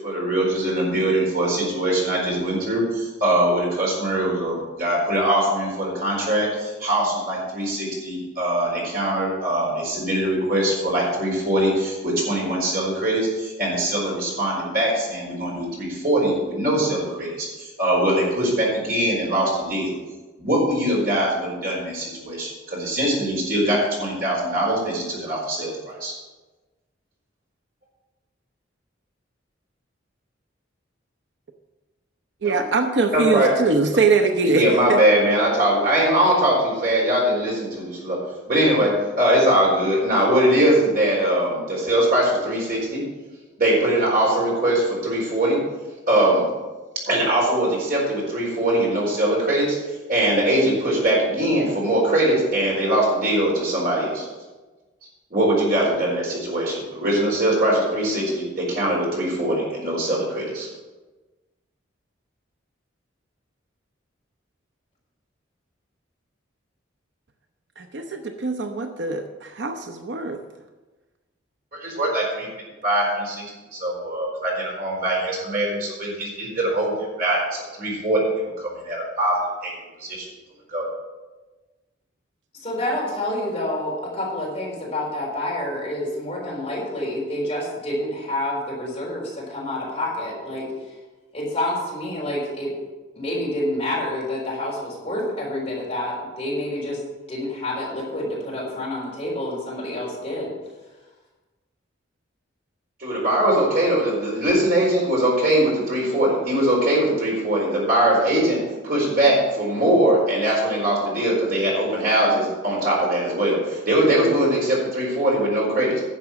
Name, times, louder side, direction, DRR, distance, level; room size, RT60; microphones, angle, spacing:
voice 1, 0.0-19.9 20.4-26.1 32.4-32.5 33.1-33.5 34.5-38.2 38.5-43.0 43.6-45.6 46.1-46.5 47.1-54.3 55.3-60.7 71.8-72.5 72.8-73.4 73.7-79.7 80.0-80.3 80.7-80.8 103.0-116.0, right 1 dB, 45° right, -4 dB, 4.4 m, -22 dB
voice 2, 32.4-35.0 67.8-70.4, right 4 dB, 65° right, 5 dB, 0.7 m, -22 dB
voice 3, 82.5-91.0 91.3-92.8 93.2-97.0 97.3-100.6, left 1 dB, 30° left, -4 dB, 4.1 m, -28 dB
10.5 x 7.2 x 6.3 m, 1.2 s
head